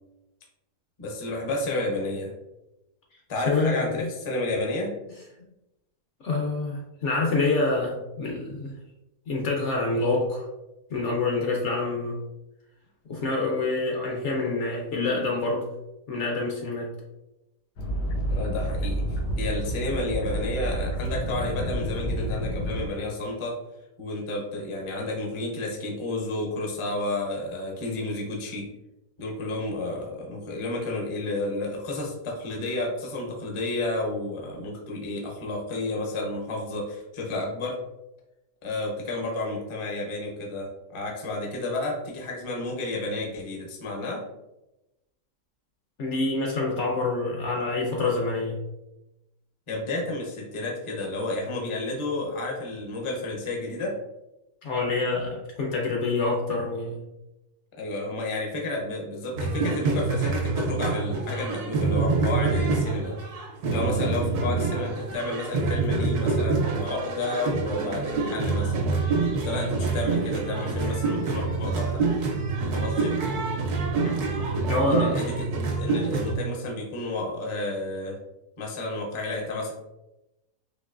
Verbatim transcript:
بس اللي بحبها السينما اليابانية. انت عارف حاجة عن تاريخ السينما اليابانية؟ آه أنا عارف إن هي من إنتاجها عملاق، من أكبر الإنتاجات في العالم. وفي نا- ويعني هي من الأقدم برضه، من أقدم السينمات. آه، ده حقيقي. هي السينما اليابانية عندك طبعا، هي بادئة من زمان جدا. انت عندك أفلام يابانية صامتة، وانت بت... يعني عندك مخرجين كلاسيكيين: اوزو، كوروساوا، آه، كينزي موزيجوتشي. دول كلهم آه، مخ- اللي هم كانوا ايه، ال- ال- القصص التقليدية، قصصا تقليدية وممكن تقول ايه أخلاقية مثلا، محافظة بشكل أكبر. آه، بتتكلم برضه عن المجتمع الياباني وكده. عكس بعد كده بقى بتيجي حاجة اسمها الموجة اليابانية الجديدة، تسمع عنها؟ دي مثلا بتعبر على أي فترة زمنية؟ هي بداية من الستينات كده، اللي هو يعني هما بيقلدوا، عارف الموجة الفرنسية الجديدة؟ اه، اللي هي بتكون تجريبية أكتر و... أيوة، هما يعني الفكرة ب- بالظبط فكرة الموجة الفرنسية، إن أنت تخرج عن الحاجة المألوفة اللي هو قواعد السينما. لو مثلا لو في قواعد السينما أنت بتعمل مثلا فيلم ليه مثلا عقدة وبعدين حل مثلا. أنت لا، أنت مش هتعمل كده، تعمل فيلم مثلا ممكن عقود أكتر. فاهم قصدي؟ اللي إن هو الإيديت إن الإنتاج مثلا بيكون و... آه، مثلا واقعي. لا، أنت مثلا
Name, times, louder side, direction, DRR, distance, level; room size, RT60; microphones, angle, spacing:
voice 1, 1.0-2.3 3.3-4.9 18.3-23.6 24.0-28.7 29.2-37.8 38.6-44.3 49.7-54.0 57.8-63.2 63.7-68.9 69.4-72.1 72.7-73.2 74.9-78.2 78.6-79.7, left 2 dB, 40° left, -1 dB, 0.4 m, -31 dB
voice 2, 3.4-3.8 6.2-8.8 9.3-10.5 10.9-12.2 13.1-15.7 16.1-16.9 46.0-48.6 54.6-57.0 63.7-63.8 74.0-74.2 74.6-75.2, left 3 dB, 60° left, 0 dB, 0.8 m, -26 dB
sound 1, 17.8-22.9, right 1 dB, 85° left, 1.3 m, -29 dB
sound 2, 59.4-76.4, right 4 dB, 80° right, 1.2 m, -26 dB
4.5 x 2.8 x 2.4 m, 0.95 s
omnidirectional pair, 1.7 m